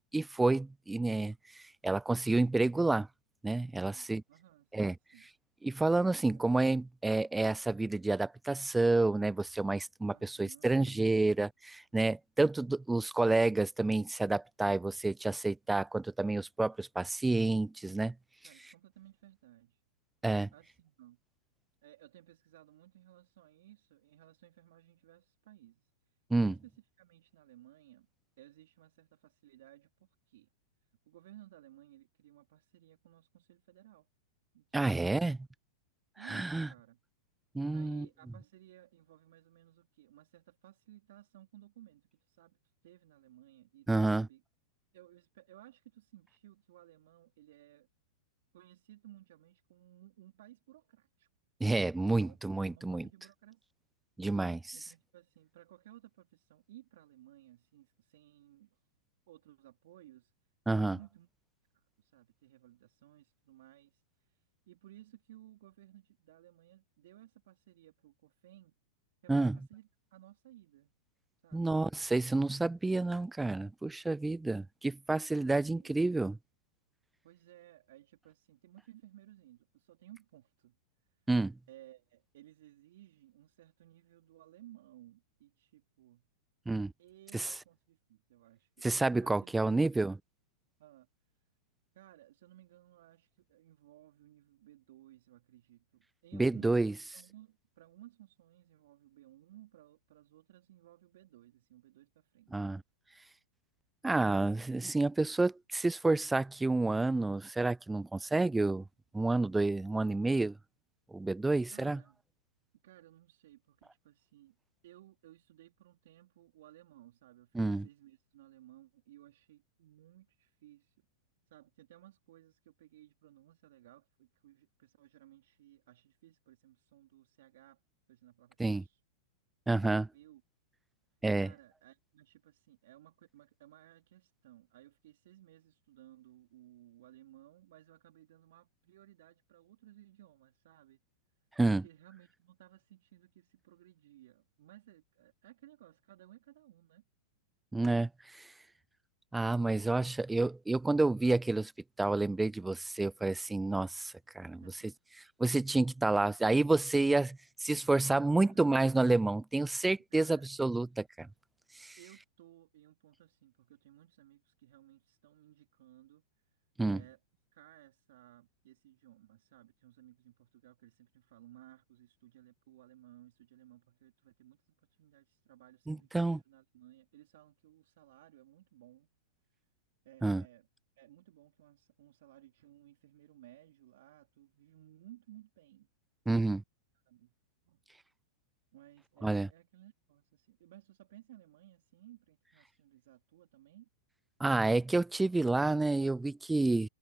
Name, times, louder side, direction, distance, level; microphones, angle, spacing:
voice 1, 0.1-1.3 1.8-3.1 3.4-4.2 4.7-4.9 5.6-18.1 20.2-20.5 26.3-26.5 34.7-35.4 36.3-36.7 37.5-38.1 43.9-44.3 51.6-53.1 54.2-54.7 60.7-61.0 69.3-69.6 71.5-76.4 81.3-81.5 86.7-86.9 87.3-87.5 88.8-90.1 96.3-96.9 102.5-102.8 104.0-108.8 109.1-110.6 111.1-112.0 117.5-117.9 128.6-128.8 129.7-130.1 131.2-131.5 141.6-141.8 147.7-148.1 148.3-148.4 149.3-151.7 152.0-154.6 155.4-161.3 161.8-162.0 166.8-167.0 175.9-176.4 180.2-180.4 186.3-186.6 189.2-189.5 194.4-196.9, right 2 dB, 5° right, 0.3 m, -29 dB
voice 2, 3.8-5.3 10.0-11.1 18.4-19.8 20.5-21.2 21.8-26.1 26.4-28.1 28.4-30.5 31.1-34.1 34.5-35.4 36.2-37.0 37.7-42.6 42.8-44.4 44.9-47.9 48.5-51.3 52.0-53.7 54.7-58.8 59.3-60.3 60.7-61.3 61.7-68.7 69.2-70.9 71.4-71.8 75.8-76.0 77.2-80.8 81.1-81.3 81.7-86.2 87.0-88.7 89.2-90.1 90.8-91.1 91.9-102.7 111.7-112.2 112.8-114.6 114.8-121.1 121.5-127.8 128.1-129.0 129.8-130.4 131.4-141.0 141.6-147.0 154.3-154.9 158.1-158.6 160.1-160.5 162.0-166.6 166.9-167.2 167.5-179.1 180.0-180.7 181.0-185.9 187.1-187.3 187.7-187.8 188.7-193.9, right 14 dB, 65° right, 4.2 m, -58 dB
hypercardioid pair, 115°, 0 cm